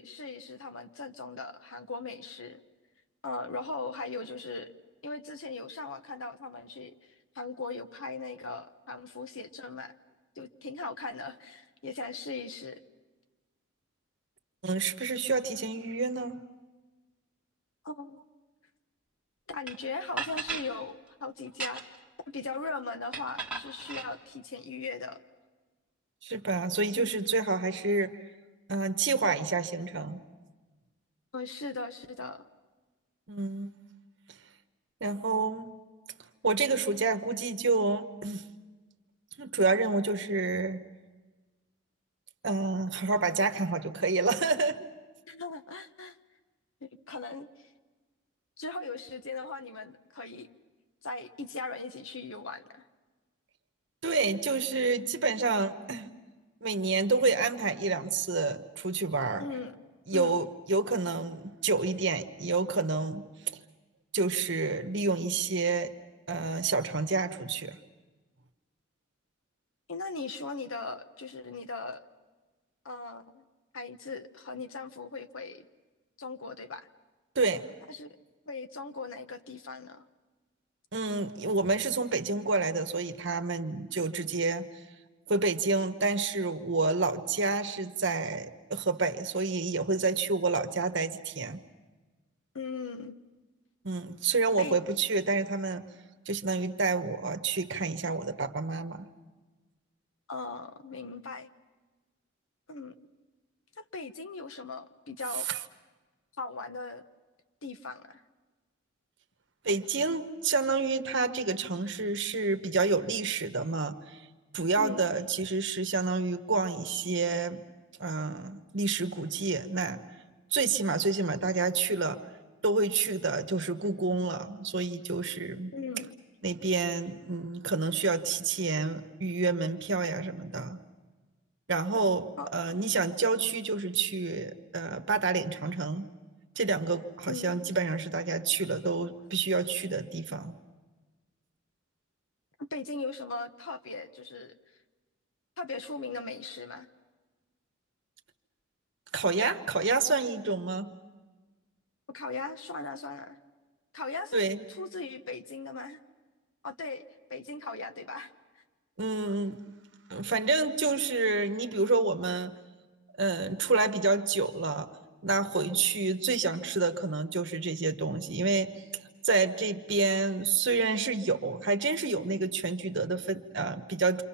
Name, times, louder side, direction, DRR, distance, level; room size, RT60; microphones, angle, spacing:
voice 1, 0.0-2.6 3.2-4.7 5.0-6.9 7.3-9.9 10.4-12.8 17.8-18.2 19.5-21.8 22.3-25.2 27.0-27.1 31.3-32.5 45.3-46.1 46.8-47.5 48.6-50.5 51.0-52.8 59.4-59.7 60.1-60.4 69.9-72.0 72.8-73.4 73.7-75.6 76.2-76.9 77.9-78.1 78.5-80.1 92.5-93.2 94.6-94.8 100.3-101.5 102.7-102.9 103.8-105.5 106.4-107.0 107.6-108.2 114.8-115.1 125.7-126.1 132.4-132.5 137.3-137.7 142.7-144.5 145.6-146.9 152.1-153.4 153.9-154.4 154.8-156.0 156.6-157.0 157.3-158.3 158.6-158.7, left 3 dB, 85° left, 9 dB, 1.2 m, -38 dB
voice 2, 14.6-16.4 26.2-28.2 28.7-30.2 33.3-33.7 35.0-35.7 36.4-38.4 39.4-40.8 42.4-44.8 54.0-56.1 56.6-59.4 60.1-63.3 64.1-65.9 66.3-67.8 77.3-77.6 80.9-84.7 85.3-91.6 93.8-95.9 96.3-99.1 105.5-105.6 109.6-114.2 114.5-117.6 118.0-120.0 120.5-122.2 122.6-125.7 126.4-130.8 131.7-136.1 136.6-140.5 149.1-150.9 154.3-154.6 159.0-159.6 160.1-162.5 163.2-164.9 165.2-168.7 169.2-174.2, right 3 dB, 60° right, 8 dB, 1.3 m, -29 dB
sound 1, 19.7-19.8 20.2-20.7 21.5-22.0 23.1-24.1, right 4 dB, 5° right, 1.9 m, -36 dB
28.5 x 26.0 x 5.9 m, 1.3 s
head